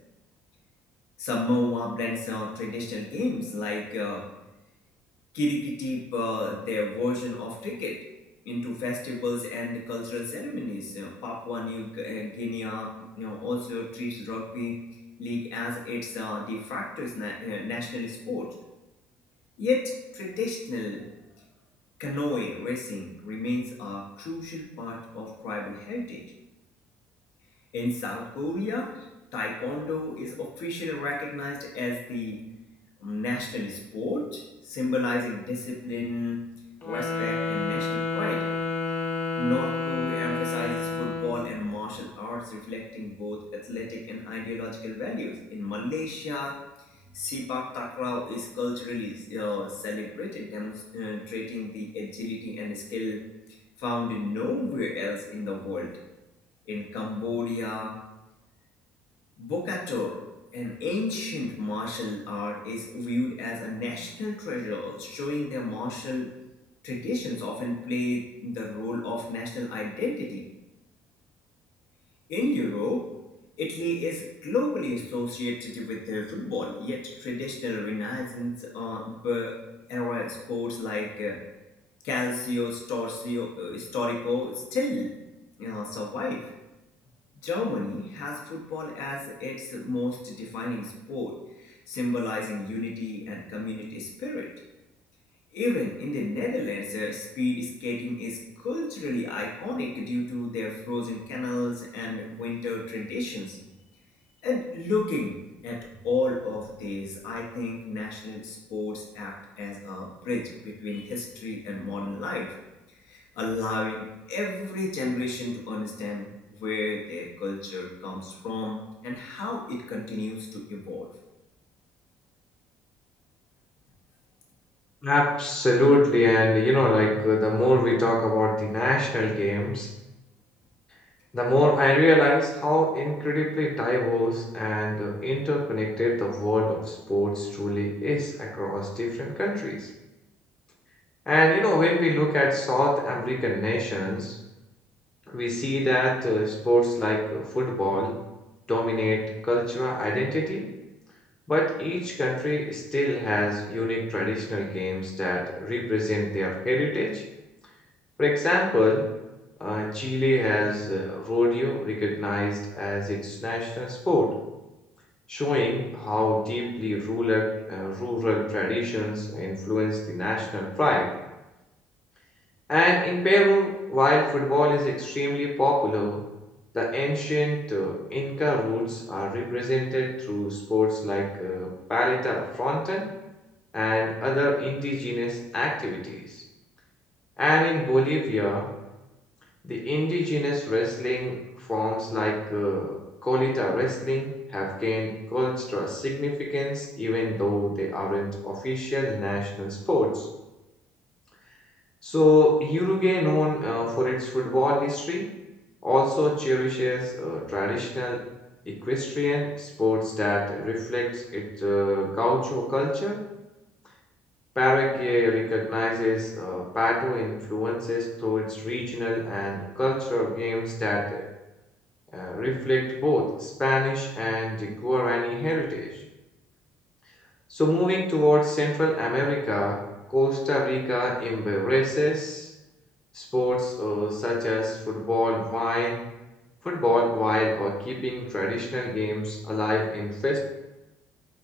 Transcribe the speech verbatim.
Some more blends uh, traditional games like uh, Kirikiti, uh, their version of cricket, into festivals and cultural ceremonies. Uh, Papua New Gu- Guinea, you know, also treats rugby league as its uh, de facto na- uh, national sport. Yet, traditional canoe racing remains a crucial part of tribal heritage. In South Korea, Taekwondo is officially recognized as the national sport, symbolizing discipline, respect, and national pride. North Korea emphasizes football and martial arts, reflecting both athletic and ideological values. In Malaysia, Sepak Takraw is culturally uh, celebrated, demonstrating the agility and skill found nowhere else in the world. In Cambodia, Bokator, an ancient martial art, is viewed as a national treasure, showing their martial traditions often play the role of national identity. In Europe, Italy is globally associated with uh, football, yet traditional Renaissance uh, b- era sports like uh, Calcio Storsio, uh, Storico still uh, survive. Germany has football as its most defining sport, symbolizing unity and community spirit. Even in the Netherlands, uh, speed skating is culturally iconic due to their frozen canals and winter traditions. And looking at all of this, I think national sports act as a bridge between history and modern life, allowing every generation to understand where their culture comes from and how it continues to evolve. Absolutely, and you know, like uh, the more we talk about the national games, the more I realize how incredibly diverse and uh, interconnected the world of sports truly is across different countries. And you know, when we look at South American nations, we see that uh, sports like uh, football dominate cultural identity, but each country still has unique traditional games that represent their heritage. For example, uh, Chile has uh, rodeo recognized as its national sport, showing how deeply rural, uh, rural traditions influence the national pride. And in Peru, while football is extremely popular, the ancient uh, Inca roots are represented through sports like uh, paleta fronton and other indigenous activities. And in Bolivia, the indigenous wrestling forms like uh, Colita wrestling have gained cultural significance even though they aren't official national sports. So, Uruguay, known uh, for its football history, also cherishes uh, traditional equestrian sports that reflects its uh, gaucho culture. Paraguay recognizes uh, Pato influences through its regional and cultural games that uh, reflect both Spanish and Guarani heritage. So, moving towards Central America, Costa Rica embraces sports uh, such as football, while football, while uh, keeping traditional games alive in fest-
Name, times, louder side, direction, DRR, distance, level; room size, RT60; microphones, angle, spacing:
voice 1, 1.2-4.2 5.3-8.0 8.4-14.7 15.2-18.5 19.6-21.0 22.0-26.2 27.7-29.0 29.3-32.4 33.0-36.4 36.8-38.4 39.4-53.2 53.8-55.9 56.7-57.9 59.4-66.3 66.8-70.4 72.3-73.0 73.6-79.5 79.9-81.4 82.0-85.1 85.6-86.5 87.4-94.5 95.5-103.6 104.4-105.3 105.6-112.6 113.0-116.3 116.6-118.8 119.0-121.1, left 2 dB, 85° left, -1 dB, 0.8 m, -32 dB
Wind instrument woodwind instrument, 36.8-41.4, left 4 dB, 40° left, 1.1 m, -29 dB
voice 2, 125.0-129.9 131.3-139.9 141.3-144.4 145.3-148.1 148.7-150.7 151.5-157.2 158.2-159.1 159.6-164.3 165.3-171.1 172.7-176.2 176.7-183.1 183.7-186.4 187.4-188.7 189.6-200.3 202.0-205.3 205.8-208.2 208.7-213.2 214.6-221.3 222.1-226.0 227.5-229.8 230.1-232.5 233.1-236.0 236.6-240.4, left 1 dB, 15° left, -2 dB, 0.6 m, -25 dB
4.7 x 2.6 x 2.5 m, 1.0 s
cardioid pair, 110°, 5 cm